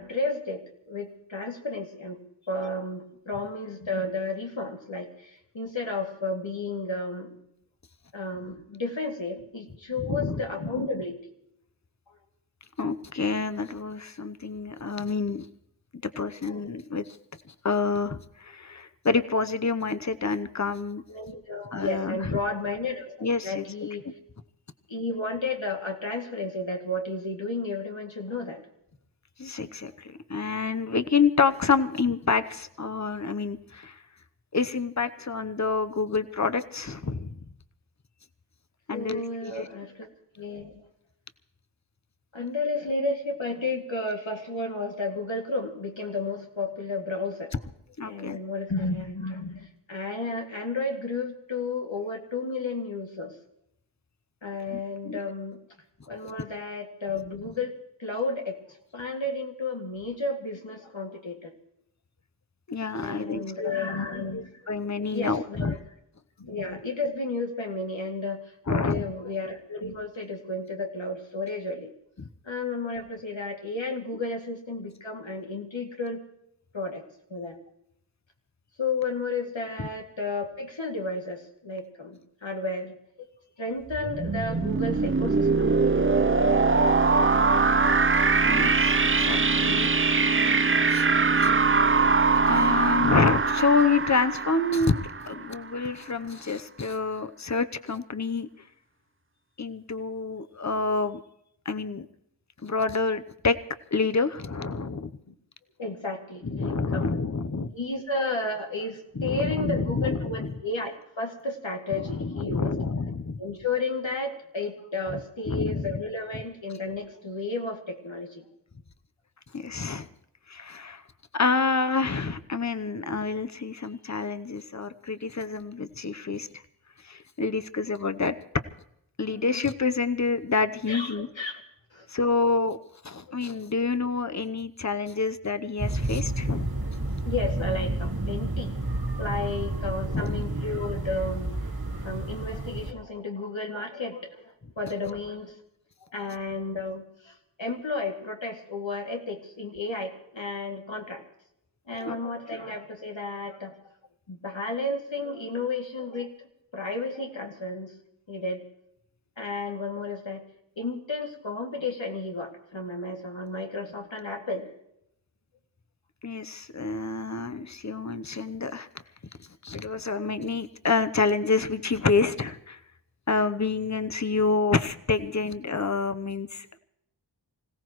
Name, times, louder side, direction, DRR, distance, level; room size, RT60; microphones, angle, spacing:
voice 1, 0.0-2.2 2.5-7.5 8.1-11.2 16.5-16.6 21.1-24.0 24.9-28.6 38.9-40.1 40.4-40.8 42.3-47.5 48.0-53.4 54.4-55.6 56.1-57.7 58.0-61.5 63.0-64.7 65.1-65.8 66.4-71.9 72.4-76.2 76.7-77.0 77.3-77.6 78.8-83.3 83.6-85.7 105.3-105.4 105.8-107.1 107.7-112.7 113.4-118.5 129.3-129.6 130.9-131.6 131.9-132.1 133.3-133.4 137.2-138.8 139.2-141.6 142.0-145.5 146.1-151.2 151.9-153.8 154.3-156.5 156.7-157.9 158.3-158.6 159.4-160.4 160.8-164.7, left 3 dB, 90° left, 2 dB, 2.5 m, -32 dB
voice 2, 10.1-10.4 12.8-15.5 15.9-17.2 17.5-21.0 21.7-22.4 23.2-23.6 29.4-34.0 34.5-37.4 38.9-39.7 48.0-48.4 54.7-54.8 55.0-55.2 62.7-63.7 64.3-65.7 68.7-69.0 72.2-72.3 79.8-79.9 88.5-90.1 90.9-91.1 91.4-91.5 92.5-98.5 99.6-101.2 101.6-102.1 102.6-103.6 103.9-105.2 106.4-107.7 109.1-110.5 111.9-113.4 115.1-115.2 115.5-116.0 119.5-120.1 120.5-121.0 121.3-126.6 127.0-128.3 129.2-131.3 132.1-132.8 133.0-136.7 140.1-140.4 152.0-152.2 166.2-168.9 169.6-172.8 173.3-176.8, left 4 dB, 40° left, 11 dB, 0.9 m, -28 dB
sound 1, 83.9-95.6, right 4 dB, 30° right, 0.6 m, -22 dB
sound 2, 135.8-142.9, right 2 dB, 55° right, 2.3 m, -30 dB
25.5 x 17.0 x 3.1 m, 0.78 s
wide cardioid pair, 55°, 44 cm